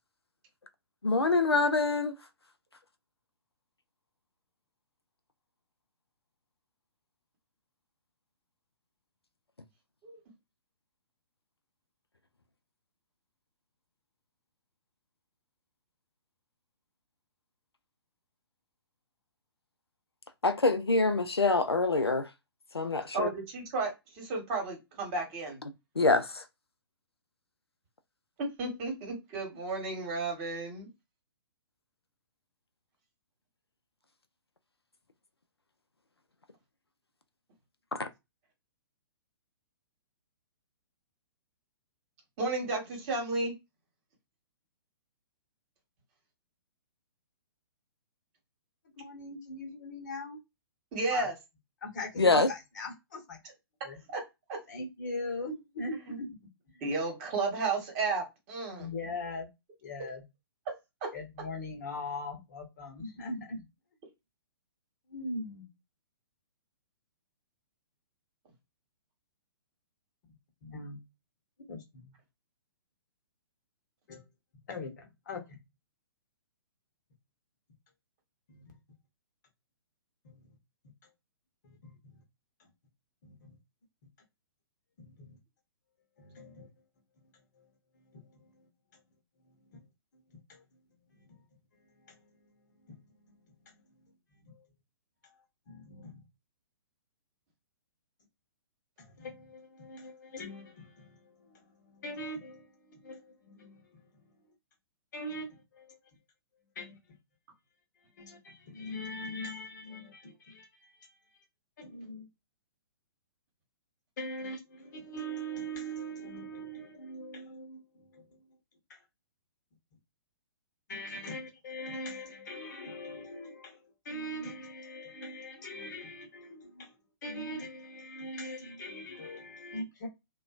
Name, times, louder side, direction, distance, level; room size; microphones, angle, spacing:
voice 1, 1.0-2.1 20.4-22.3 22.7-23.3 26.0-26.4 37.9-38.1 52.2-52.5, left 3 dB, 85° left, 0.4 m, -25 dB
voice 2, 23.1-25.6 28.4-30.9 42.4-43.5 50.9-51.3 54.1-54.2 54.5-54.6 56.1-56.2 56.8-58.9 60.7-60.8 61.0-61.1, right 3 dB, 30° right, 1.1 m, -33 dB
voice 3, 49.0-50.4 51.1-51.3 51.8-53.4 53.8-54.0 54.7-56.4 56.7-56.8 58.8-59.5 59.8-60.2 61.1-63.7 65.1-65.7 70.6-71.0 71.7-72.2 74.1-74.2 74.7-75.6 78.5-78.6 80.2-80.5 81.6-82.2 83.2-83.6 85.0-85.4 86.2-86.7 88.1-88.7 89.7-89.8 90.5-90.6 91.1-91.4 92.0-93.4 93.7-93.8 94.4-94.6 95.7-96.2 99.0-103.8 105.1-106.0 106.8-107.0 108.2-110.9 111.8-112.3 114.2-118.5 118.9-119.0 120.9-123.8 124.0-126.9 127.2-130.1, left 1 dB, 50° left, 0.9 m, -41 dB
2.6 x 2.2 x 2.4 m
figure-of-eight pair, 120°, 13 cm